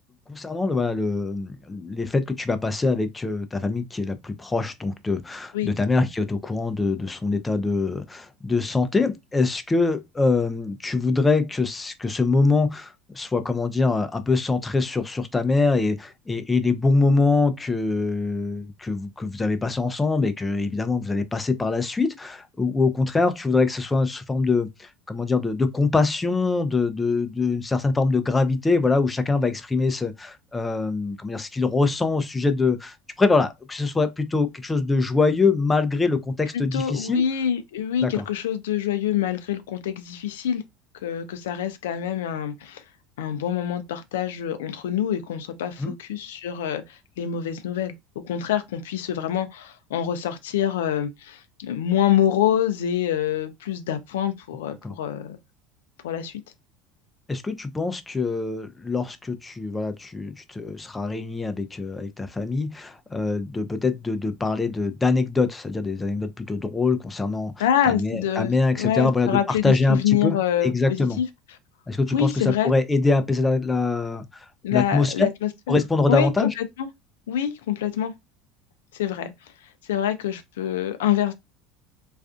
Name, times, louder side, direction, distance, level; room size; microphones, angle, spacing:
voice 1, 0.3-37.2 38.0-38.2 45.8-45.9 54.8-54.9 57.3-67.5 67.9-70.4 70.6-71.2 71.9-75.3 75.7-76.5, left 3 dB, 15° left, 0.4 m, -24 dB
voice 2, 36.5-40.6 41.0-42.8 43.2-47.9 48.2-55.4 56.0-56.4 67.6-71.3 72.1-72.7 74.6-75.8 76.1-76.9 77.3-78.1 78.9-79.3 79.9-81.3, left 10 dB, 85° left, 0.4 m, -26 dB
2.4 x 2.4 x 2.4 m
hypercardioid pair, 85°, 0 cm